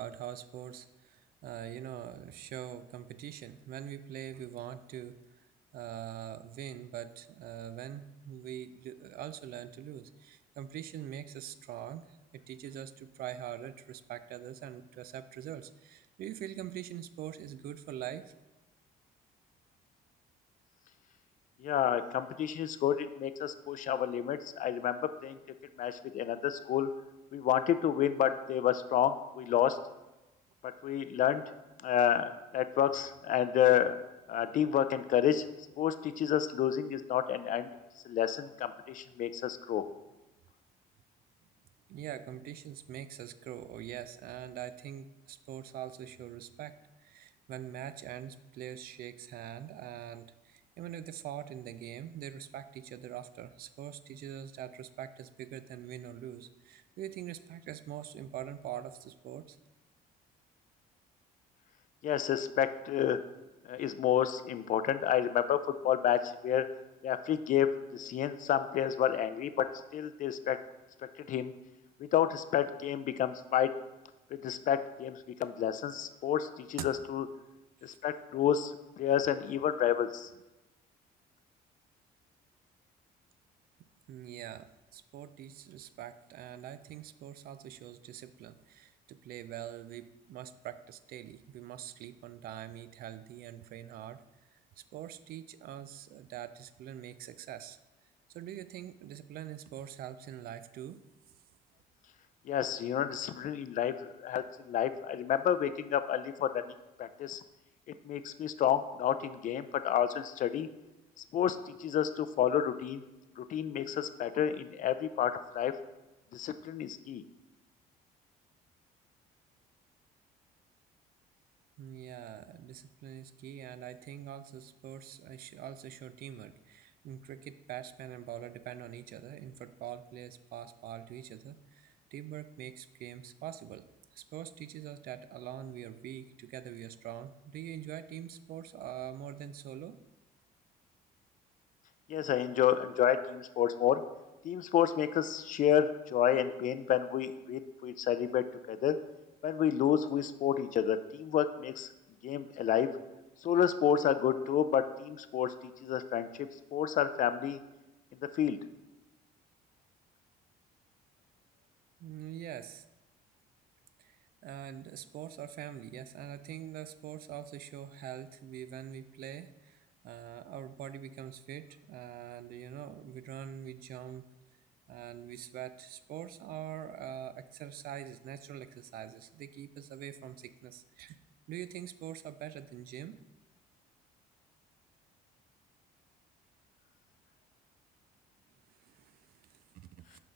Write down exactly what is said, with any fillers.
How sports uh, you know show competition. When we play we want to uh, win, but uh, when we lo- also learn to lose. Competition makes us strong. It teaches us to try harder, to respect others, and to accept results. Do you feel competition in sports is good for life? Yeah, competition is good. It makes us push our limits. I remember playing cricket match with another school. We wanted to win, but they were strong. We lost, but we learned uh, networks and uh, uh, teamwork and courage. Sports teaches us losing is not an end; it's a lesson. Competition makes us grow. Yeah, competitions makes us grow. Oh yes, and I think sports also show respect. When match ends, players shakes hand, and even if they fought in the game, they respect each other after. Sports teaches us that respect is bigger than win or lose. Do you think respect is most important part of the sports? Yes, respect uh, is most important. I remember football match where referee gave decision. Some players were angry, but still they respect, respected him. Without respect, game becomes fight. With respect, games become lessons. Sports teaches us to respect those players and even rivals. Mm, yeah, sport teaches respect, and I think sports also shows discipline. To play well, we must practice daily. We must sleep on time, eat healthy, and train hard. Sports teach us that discipline makes success. So, do you think discipline in sports helps in life too? Yes, you know, discipline in life helps in life. I remember waking up early for running practice. It makes me strong, not in game, but also in study. Sports teaches us to follow routine. Routine makes us better in every part of life. Discipline is key. Yeah, discipline is key, and I think also sports I sh- also show teamwork. In cricket, batsman and bowler depend on each other. In football, players pass ball to each other. Teamwork makes games possible. Sports teaches us that alone we are weak, together we are strong. Do you enjoy team sports uh, more than solo? Yes, I enjoy, enjoy team sports more. Team sports make us share joy and pain. When we win, we celebrate together. When we lose, we support each other. Teamwork makes game alive. Solo sports are good too, but team sports teaches us friendship. Sports are family in the field. Mm, yes, and sports are family, yes, and I think the sports also show health. We when we play, uh, our body becomes fit, and you know we run, we jump, and we sweat. Sports are uh, exercises, natural exercises. They keep us away from sickness. Do you think sports are better than gym?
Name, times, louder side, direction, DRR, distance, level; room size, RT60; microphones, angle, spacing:
voice 1, 0.0-5.2 5.7-18.3 41.9-59.6 76.8-76.9 77.9-78.0 84.1-94.2 94.5-97.8 98.3-101.0 121.8-133.8 134.1-140.0 162.0-162.8 164.0-164.2 164.4-174.3 174.9-181.2 181.5-183.2 188.8-190.2, right 11 dB, 60° right, 13 dB, 0.4 m, -44 dB
voice 2, 21.6-25.4 25.8-26.9 27.3-29.8 30.6-31.4 31.8-34.0 34.3-35.4 35.8-37.7 38.0-39.8 62.0-63.2 63.6-66.6 67.0-69.7 69.9-70.6 71.2-71.5 72.1-73.7 74.3-77.3 77.8-80.3 102.4-107.4 108.0-110.7 111.2-113.0 113.4-115.7 116.3-117.2 142.1-144.0 144.4-149.0 149.4-151.9 152.2-152.9 153.4-157.6 158.1-158.6, left 10 dB, 50° left, 12 dB, 0.4 m, -30 dB
5.8 x 4.9 x 3.9 m, 1.0 s
cardioid pair, 110°, 17 cm